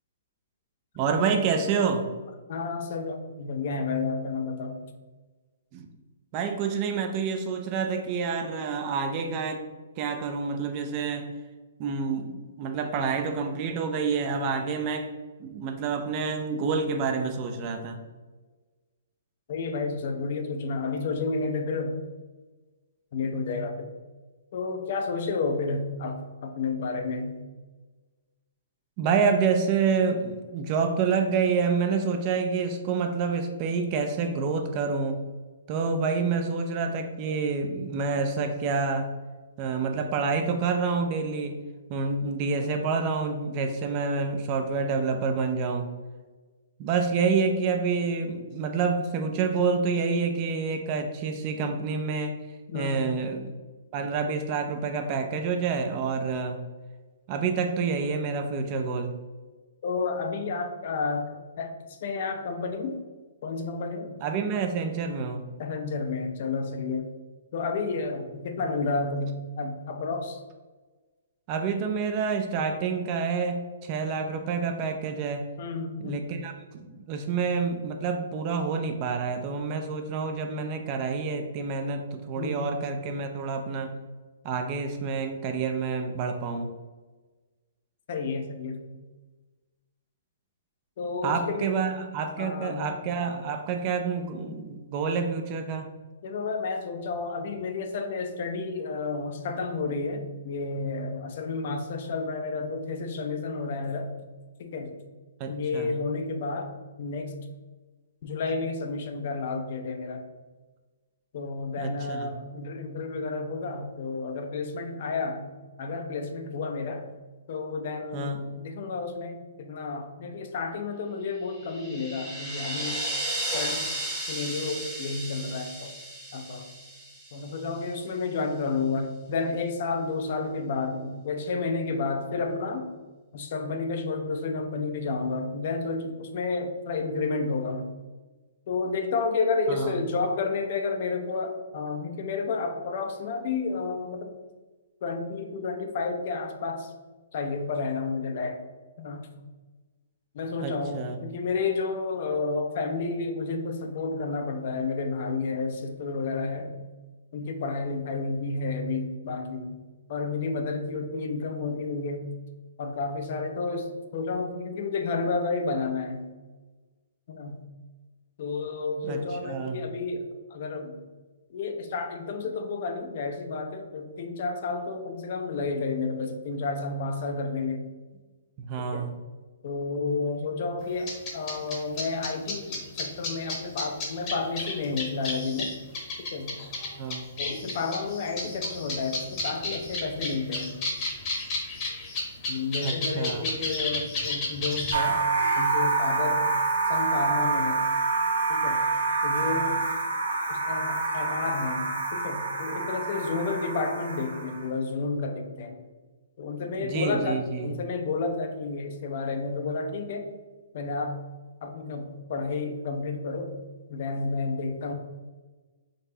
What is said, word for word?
और भाई कैसे हो? हाँ सब बढ़िया है भाई। आप अपना बताओ। भाई कुछ नहीं, मैं तो ये सोच रहा था कि यार आगे का क्या करूं। मतलब जैसे हम्म, मतलब पढ़ाई तो कंप्लीट हो गई है, अब आगे मैं मतलब अपने गोल के बारे में सोच रहा था। सही है भाई, जरूरी है सोचना। अभी सोचेंगे नहीं तो फिर लेट हो जाएगा फिर। तो क्या सोचे हो फिर आप अपने बारे में? भाई अब जैसे जॉब तो लग गई है, मैंने सोचा है कि इसको मतलब इस पे ही कैसे ग्रोथ करूं। तो भाई मैं सोच रहा था कि मैं ऐसा क्या अ, मतलब पढ़ाई तो कर रहा हूँ डेली, डी एस ए पढ़ रहा हूँ जैसे मैं सॉफ्टवेयर डेवलपर बन जाऊं। बस यही है कि अभी मतलब फ्यूचर गोल तो यही है कि एक अच्छी सी कंपनी में हम्म। पंद्रह बीस लाख रुपए का पैकेज हो जाए, और अ, अभी तक तो यही है मेरा फ्यूचर गोल। तो अभी आप आ, किस में हैं आप कंपनी में? कौन सी कंपनी में? अभी मैं एसेंचर में हूँ। एसेंचर में, चलो सही है। तो अभी आ, कितना मिल रहा है तुम्हें अप्रोक्स? अभी तो मेरा स्टार्टिंग का है, छह लाख रुपए का पैकेज है। हम्म। लेकिन अब उसमें मतलब पूरा हो नहीं पा रहा है, तो मैं सोच रहा हूँ जब मैंने कराई है इतनी मेहनत तो थोड़ी हम्म। और करके मैं थोड़ा अपना आगे इसमें करियर में बढ़ पाऊँ। सही है सही है। तो उसके आपके लिए बार आपके हाँ, आप क्या आपका क्या गोल है फ्यूचर का? देखो मैं मैं सोचा हूँ अभी मेरी असल में स्टडी खत्म हो रही है। ये असल में मास्टर्स चल रहा है मेरा, तो थीसिस सबमिशन हो रहा है मेरा। ठीक है। अच्छा। ये होने के बाद नेक्स्ट जुलाई में सबमिशन का लास्ट डेट है मेरा। तो देन अच्छा। इंटरव्यू वगैरह होगा, तो अगर प्लेसमेंट आया, अगर प्लेसमेंट हुआ मेरा, तो देन हाँ। देखूंगा उसमें कितना। क्योंकि स्टार्टिंग में तो मुझे बहुत कम ही मिलेगा, क्योंकि अभी करंट सिनेरियो यही चल रहा है आसपास। तो मैं सोचा हूँ कि उसमें मैं ज्वाइन कर लूंगा। देन एक साल दो साल के बाद या छः महीने के बाद फिर अपना उस कंपनी का छोड़ दूसरे कंपनी में जाऊंगा। देन सोच उसमें थोड़ा इंक्रीमेंट होगा। तो देखता हूँ कि अगर इस हाँ। जॉब करने पे अगर मेरे को अ, क्योंकि मेरे को अप्रोक्स ना भी अ, मतलब ट्वेंटी टू ट्वेंटी फाइव के आसपास चाहिए पर एनम मुझे लैग, है ना। मैं सोच रहा अच्छा। हूँ क्योंकि मेरे जो फैमिली, मुझे तो सपोर्ट करना पड़ता है। मेरे भाई है, सिस्टर वगैरह है, उनकी पढ़ाई लिखाई भी है अभी बाकी। और मेरी मदर की उतनी इनकम होती नहीं है। और काफ़ी सारे तो सोच रहा हूँ क्योंकि मुझे घर वगैरह भी बनाना है है ना। तो सोचा हूँ अच्छा। मैं कि अभी अगर ये स्टार्ट एकदम से तो होगा नहीं, जाहिर सी बात है, तो तीन चार साल तो कम से कम लगेगा ही मेरे पास, तीन चार साल पाँच साल करने में। ठीक है। हाँ। तो सोचा हूँ कि अ, मैं आई टी सेक्टर में अपने पास, मैं फार्मेसी में हूँ फिलहाल अभी मैं। ठीक है। हाँ। तो उसमें फार्मा में आई टी सेक्टर होता है, तो उसमें काफ़ी अच्छे पैसे मिलते हैं। जैसे मेरे अच्छा। एक एक दोस्त है, उनके फादर सन फार्मा में है। ठीक है। तो वो उसका एम आर है। ठीक है। तो एक तरह से जोनल डिपार्टमेंट देखते हैं, पूरा जोन का देखते हैं। तो उनसे मैं जी बोला था जी जी। उनसे मैं बोला था कि इसके बारे में, तो बोला ठीक है, मैंने आप अपनी कम- पढ़ाई कंप्लीट करो, देन मैं देखता हूँ।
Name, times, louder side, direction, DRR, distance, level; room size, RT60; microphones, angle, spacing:
voice 1, 1.0-2.1 5.7-5.9 6.3-9.6 10.0-11.3 11.8-15.1 15.4-18.0 29.0-35.2 35.7-39.1 39.6-41.6 41.9-45.9 46.8-52.4 52.7-53.5 53.9-56.6 57.3-59.1 64.2-65.5 71.5-75.5 76.0-83.9 84.4-86.7 91.2-95.9 105.4-105.9 111.8-112.3 118.1-118.5 139.7-139.9 150.6-151.2 169.0-169.8 178.6-179.1 187.0-187.3 192.8-193.4 206.8-207.7, right 5 dB, 25° right, 6 dB, 0.3 m, -28 dB
voice 2, 2.5-4.9 19.5-22.0 23.1-23.9 24.5-27.4 52.7-53.2 59.8-63.0 63.4-64.2 65.6-67.1 67.5-70.4 75.6-76.3 82.4-82.7 88.1-88.9 91.0-91.8 92.4-92.9 96.2-104.2 104.6-105.0 105.5-107.5 108.2-110.3 111.3-115.5 115.8-117.0 117.5-123.0 123.5-123.9 124.2-125.9 126.3-126.7 127.3-132.9 133.3-137.9 138.7-144.4 145.0-146.9 147.3-148.6 149.0-149.5 150.3-156.8 157.3-159.8 160.1-162.3 162.8-166.3 167.3-167.6 168.4-171.1 171.5-177.9 178.8-179.1 179.6-185.7 186.3-186.6 187.4-190.8 192.5-195.2 195.6-196.6 196.9-197.9 198.5-198.8 199.2-199.8 200.5-205.8 206.4-210.3 210.7-211.2 211.6-213.6 213.9-214.9, left 4 dB, 45° left, 5 dB, 0.4 m, -31 dB
sound 1, 121.5-127.7, right 1 dB, 5° right, 0.8 m, -34 dB
sound 2, 181.1-195.0, left 3 dB, 25° left, 0.9 m, -32 dB
sound 3, 194.9-204.6, right 3 dB, 85° right, 1.0 m, -27 dB
3.8 x 3.5 x 2.7 m, 1.3 s
hypercardioid pair, 165°, 0 cm